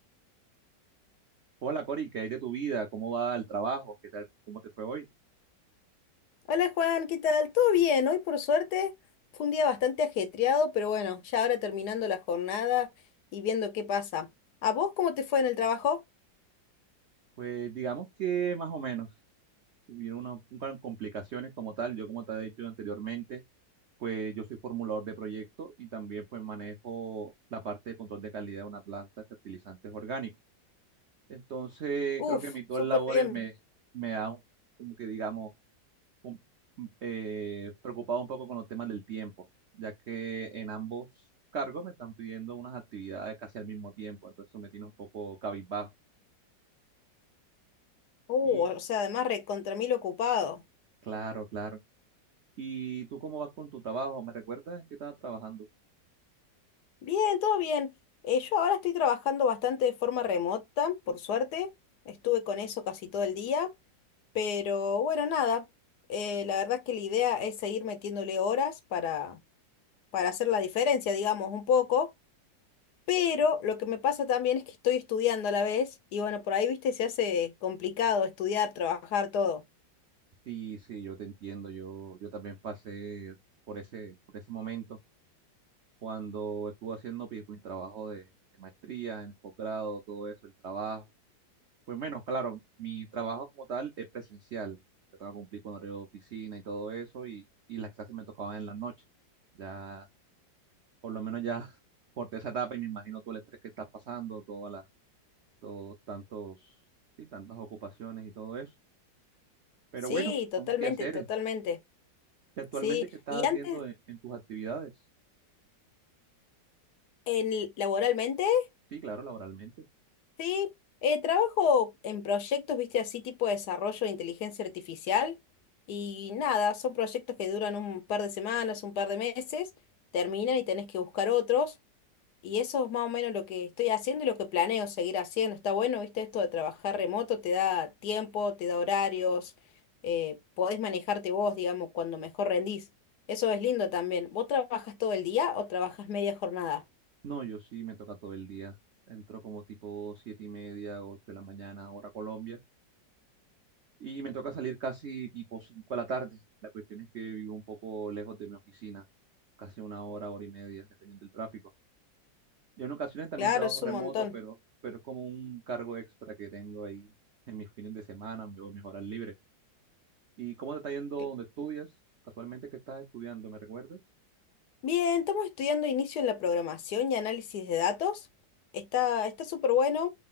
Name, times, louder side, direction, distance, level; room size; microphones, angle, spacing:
voice 1, 1.6-5.1 17.4-19.1 19.9-23.4 24.0-29.1 29.4-30.3 31.3-33.5 33.9-34.4 34.8-35.5 36.2-36.4 36.8-39.3 39.7-41.3 41.5-45.9 48.4-48.7 51.0-51.8 52.6-55.7 80.5-83.4 83.7-85.0 86.0-88.3 88.6-91.0 91.9-94.8 95.2-98.9 99.6-100.1 101.0-101.8 102.2-103.4 103.8-104.8 105.6-106.7 107.2-108.7 109.9-111.2 112.6-114.9 118.9-119.7 147.2-148.7 149.1-152.6 154.0-159.0 159.6-161.6 162.8-164.5 164.8-167.1 167.5-169.3 170.4-171.9 172.4-174.0, right 6 dB, 75° right, 0.6 m, -37 dB
voice 2, 6.5-8.9 9.4-12.9 13.3-14.3 14.6-16.0 32.2-32.4 33.1-33.3 48.3-50.6 57.0-57.9 58.2-61.7 62.1-63.7 64.3-65.7 66.1-69.4 70.1-72.1 73.1-79.6 110.1-111.8 112.8-113.0 113.3-113.8 117.3-118.7 120.4-120.7 121.0-125.4 125.9-129.7 130.1-131.7 132.4-139.5 140.0-142.8 143.3-146.8 163.4-164.3 174.8-178.3 178.7-180.1, left 7 dB, 70° left, 1.1 m, -29 dB
5.5 x 3.3 x 2.4 m
omnidirectional pair, 2.0 m